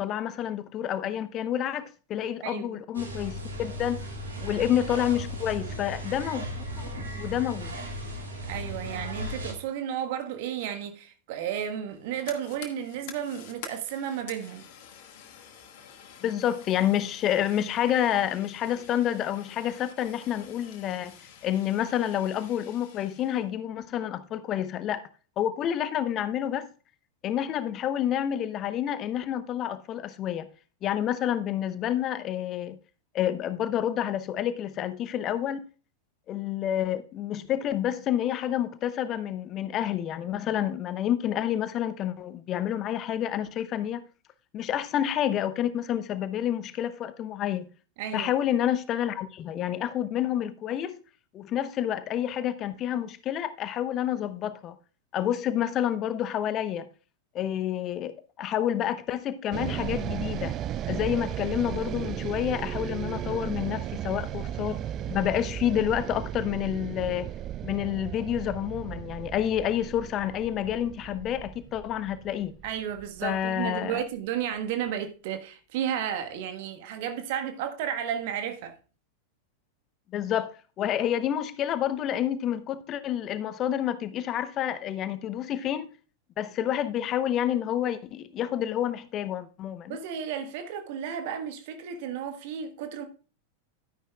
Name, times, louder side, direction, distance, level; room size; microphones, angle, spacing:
voice 1, 0.0-4.1 4.4-7.8 16.2-21.2 21.4-25.1 25.4-26.7 27.2-30.5 30.8-32.8 33.1-35.6 36.3-44.0 44.5-47.7 48.1-51.0 51.3-54.8 55.1-56.9 57.3-60.6 60.9-64.8 65.1-67.3 67.6-72.5 73.2-74.0 80.1-85.9 86.4-90.0, left 10 dB, 30° left, 0.6 m, -29 dB
voice 2, 2.4-2.8 8.5-14.7 48.0-48.3 72.6-78.8 89.9-93.0, right 9 dB, 50° right, 1.4 m, -33 dB
sound 1, 2.9-9.5, equal, 75° right, 3.0 m, -36 dB
Fire, 11.9-23.4, left 8 dB, 50° left, 1.8 m, -49 dB
sound 2, 59.5-73.8, right 11 dB, 30° right, 0.4 m, -35 dB
12.0 x 10.0 x 2.3 m
figure-of-eight pair, 90°, 0 cm